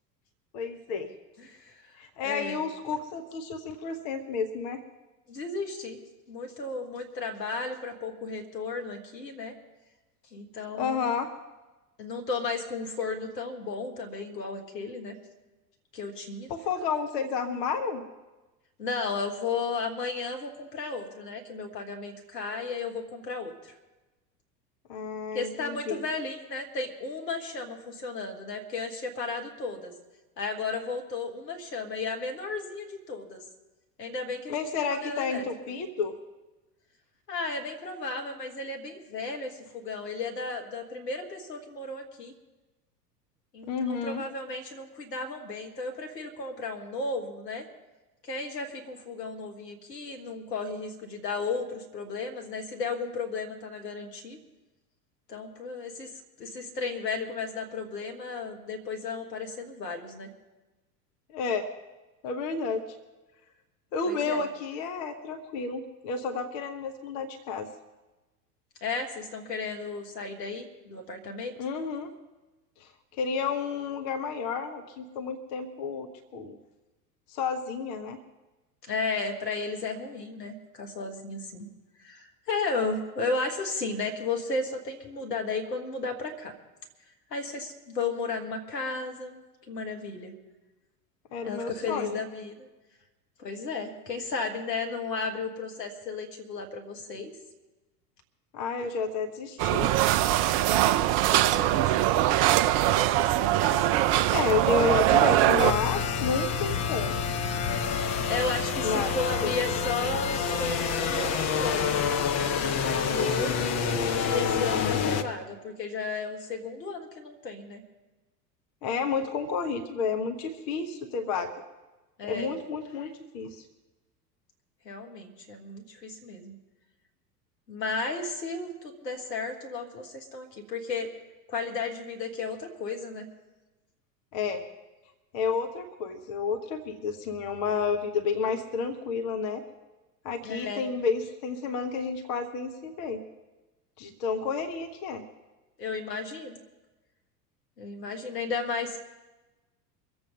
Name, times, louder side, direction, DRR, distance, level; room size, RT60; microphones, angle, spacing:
voice 1, 0.5-1.1 2.0-4.8 10.7-11.3 16.5-18.0 24.9-26.0 34.5-36.1 43.7-44.2 61.3-61.7 62.2-62.8 63.9-67.7 71.6-72.1 72.8-76.6 77.3-78.2 91.3-92.2 98.5-99.9 104.3-107.1 108.8-109.1 109.4-109.5 118.8-121.5 122.2-123.6 134.3-134.6 135.3-139.6 140.2-143.2 144.0-145.2, left 5 dB, 45° left, 7 dB, 1.2 m, -31 dB
voice 2, 1.4-1.9 2.2-2.7 5.3-6.0 6.3-9.6 10.3-11.1 12.0-15.1 15.9-16.5 18.8-23.8 25.3-29.9 30.4-33.4 34.0-35.4 37.3-42.3 43.5-47.7 48.2-54.4 55.3-56.1 56.4-60.3 64.0-64.5 68.8-71.5 78.8-81.7 82.0-86.6 87.3-89.4 89.7-90.3 91.4-92.7 93.4-97.3 101.2-102.1 102.9-104.0 108.3-113.6 114.1-117.8 122.2-122.6 124.8-126.6 127.7-131.1 131.5-133.3 140.4-140.9 145.8-146.6 147.8-149.0, left 4 dB, 75° left, 4 dB, 1.8 m, -34 dB
sound 1, 99.6-105.7, right 13 dB, 35° right, 0.5 m, -22 dB
sound 2, 105.6-115.2, left 6 dB, 30° left, 0.9 m, -28 dB
23.5 x 7.9 x 5.3 m, 1.1 s
figure-of-eight pair, 80°, 49 cm